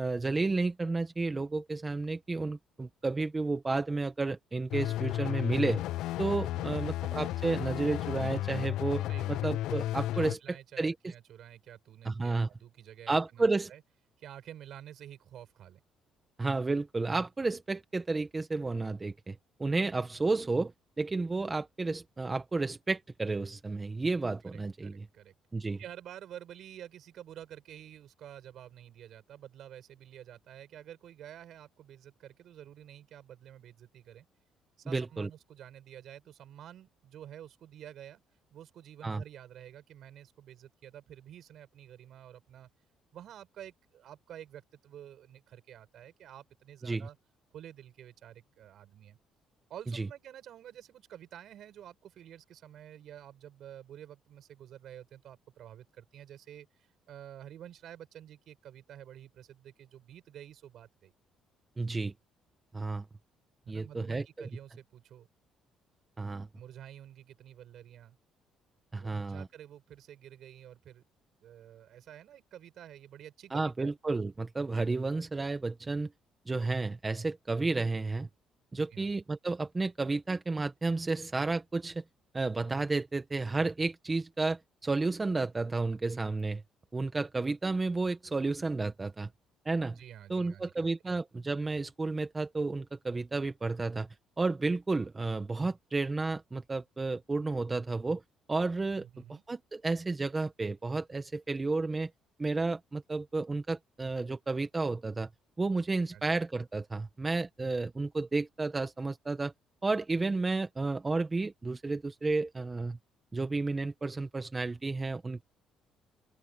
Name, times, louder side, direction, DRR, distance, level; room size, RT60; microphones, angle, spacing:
voice 1, 0.0-5.8 6.2-11.1 12.0-12.5 13.1-13.7 16.4-25.1 25.5-25.8 34.9-35.3 39.0-39.2 46.8-47.1 49.9-50.1 61.8-62.1 62.7-63.0 63.7-64.5 66.2-66.5 68.9-69.5 73.5-76.1 76.5-78.3 78.7-82.0 82.3-86.6 86.9-89.3 89.6-90.0 90.3-94.1 94.4-98.2 98.5-102.1 102.4-105.3 105.6-109.5 109.8-113.0 113.3-115.4, right 3 dB, 20° right, 1.5 m, -32 dB
sound 1, 4.7-10.4, left 14 dB, 80° left, 0.4 m, -33 dB
voice 2, 6.6-7.0 9.1-9.4 9.9-13.8 14.2-15.8 24.5-25.3 25.8-34.3 34.8-38.2 38.5-42.7 43.1-47.2 47.5-49.2 49.7-61.1 63.7-65.3 66.5-68.2 69.0-71.0 71.4-73.9 78.7-79.1 89.9-91.2 99.0-99.4 106.1-106.3, right 11 dB, 65° right, 7.1 m, -50 dB
open air
cardioid pair, 110°, 0 cm